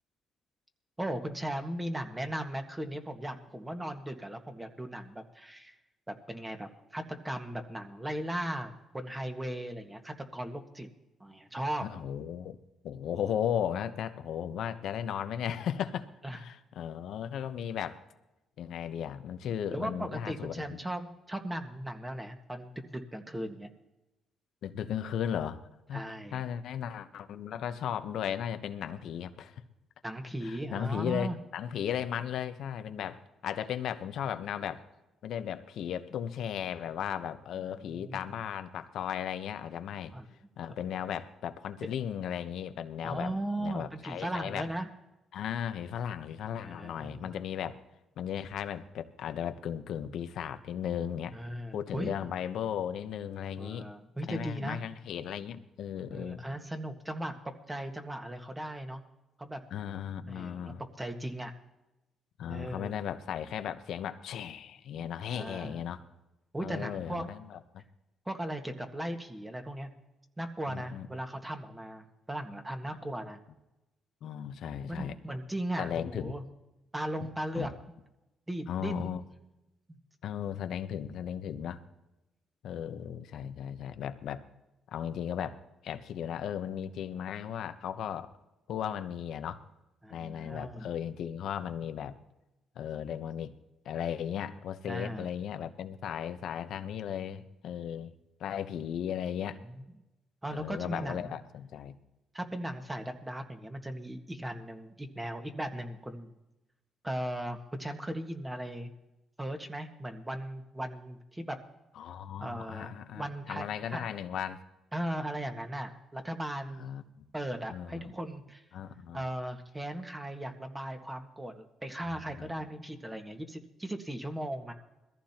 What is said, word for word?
โอ้คุณแชมป์มีหนังแนะนำไหมคืนนี้ผมอยากผมว่านอนดึกอ่ะแล้วผมอยากดูหนังแบบแบบเป็นไงแบบฆาตกรรมแบบหนังไล่ล่าบนไฮเวย์อะไรเงี้ยฆาตกรโรคจิตอะไรเงี้ยชอบ โอ้โหโอ้โหแล้วจะโอ้โหผมว่าจะได้นอนไหมเนี่ย เออถ้าก็มีแบบยังไงเดียมันชื่อมันหรือว่าปกล่าติคุณสุดแชมป์ชอบชอบหนังหนังแนวไหนตอนดึกดึกกลางคืนเงี้ยดึกดึกกลางคืนเหรอถ้าใช่ถ้าจะแนะนำแล้วก็ชอบด้วยน่าจะเป็นหนังผีครับ หนังผี หนัอ๋องผีเลยหนังผีอะไรมันเลยใช่เป็นแบบอาจจะเป็นแบบผมชอบแบบแนวแบบไม่ได้แบบผีแบบตุ้งแชแบบว่าแบบเออผีตามบ้านปากซอยอะไรเงี้ยอาจจะไม่เออเป็นแนวแบบแบบคอนเจอริงอะไรอย่างงี้เป็นแนอ๋อวแบบแนวแบบใช้เป็นผีฝรั่ใช้แบบ งด้วยนะอ่าผีฝรั่งผีฝเรั่งหน่อยออมันจะมีแบบมันจะคล้ายแบบแบบอาจจะแบบกึ่งกึ่งปีศาจนิดนึงเนี้ยเออพูดถึงอุ้ยเรื่องไบเบิลนิดนึงอะไรอเออย่างนี้เฮ้ยใช่ไหมจะดีนะ ไม้กางเขนอะไรเงี้ยเออเออเอออันนั้นสนุกจังหวะตกใจจังหวะอะไรเขาได้เนาะเขาแบบอ่าเอออ่าเราตกใจจริงอ่ะอ่าเออเขาไม่ได้แบบใส่แค่แบบเสียงแบบแช่อย่างเงี้ยเนาะแฮ่เออย่างเงี้ยอเนาะเอออุ้ยแต่หนังพวกมันได้แบบพวกอะไรเกี่ยวกับไล่ผีอะไรพวกเนี้ยน่ากลัวนะอืมอืมเวลาเขาทำออกมาฝรั่งอะทำน่ากลัวนะอ๋อใช่มันใช่เหมือนจริงแสอ่ะโอ้โหดงถึงตาลงตาเหลือกอ๋อดีดอ๋ดิ้นอเออแสดงถึงแสดงถึงเนอะ เออใช่ใช่ใช่แบบแบบเอาจริงๆก็แบบแอบคิดอยู่นะเออมันมีจริงไหมเพราะว่าเขาก็พูดว่ามันมีอะเนาะอ่ในในแบบาเออจริงๆเพราะว่ามันมีแบบเออเดโมนิกอะไรอย่างเงี้ยโพเซอ่สอะไราเงี้ยแบบเป็นสายสายทางนี้เลยเออไล่ผีอะไรเงี้ยอ๋อเออแล้วก็ก็แบบก็เลยจะมีหนัง แบบสนใจถ้าเป็นหนังสายดักดาร์กอย่างเงี้ยมันจะมีอีกอันหนึ่งอีกแนวอีกแบบหนึ่งคุณเอ่อคุณแชมป์เคยได้ยินอะไรเพิร์ชไหมเหมือนวันวันที่แบบอ๋อเอ่ออ่าอ่าอ่าวันทำอะไรก็ได้หนึ่งวันเอออะไรอย่างนั้นน่ะรัฐบาลอ่าเปิดอ่ะเออให้ทุกคนอ่าอ่าเอ่อแค้นใครอยากระบายความโกรธไปฆ่าใครก็ได้ไม่ผิดอะไรเงี้ยยี่สิบยี่สิบสี่ชั่วโมงมั้ง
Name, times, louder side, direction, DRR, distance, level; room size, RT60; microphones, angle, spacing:
voice 1, 1.0-5.7 6.1-10.9 11.2-11.8 16.2-16.4 19.7-23.7 25.9-26.4 30.0-31.4 37.6-38.2 40.1-40.3 43.0-44.9 46.6-47.3 51.3-52.2 53.6-54.8 56.1-57.4 57.7-59.0 59.4-59.6 60.3-61.5 62.5-63.0 65.3-65.9 66.5-67.3 68.2-69.9 70.4-73.4 74.9-76.4 76.9-77.7 78.5-79.2 79.9-80.0 90.0-90.9 94.9-95.3 99.6-99.8 100.4-101.4 102.3-106.3 107.0-108.9 109.4-111.6 112.4-114.1 114.9-116.9 117.3-118.6 119.1-124.7, right 1 dB, 15° right, 5 dB, 1.6 m, -37 dB
voice 2, 11.8-12.6 12.8-18.0 18.6-20.8 24.6-25.6 25.9-26.0 26.3-29.5 30.4-34.8 35.2-40.1 40.6-43.3 43.6-44.7 45.3-47.8 48.2-51.3 51.7-53.9 54.3-56.4 59.7-60.8 62.4-66.0 66.6-67.8 70.7-71.1 74.2-75.2 75.8-76.3 77.5-77.7 78.7-79.2 80.2-81.8 82.6-84.4 84.9-85.6 85.8-88.3 88.7-89.6 90.1-92.1 92.8-93.5 93.8-98.1 98.4-99.6 100.5-102.0 112.0-114.6 116.8-117.2 117.7-118.1 118.7-119.2 122.4-122.5, left 9 dB, 75° left, 10 dB, 0.9 m, -36 dB
21.5 x 14.5 x 2.9 m, 0.97 s
cardioid pair, 90°, 0 cm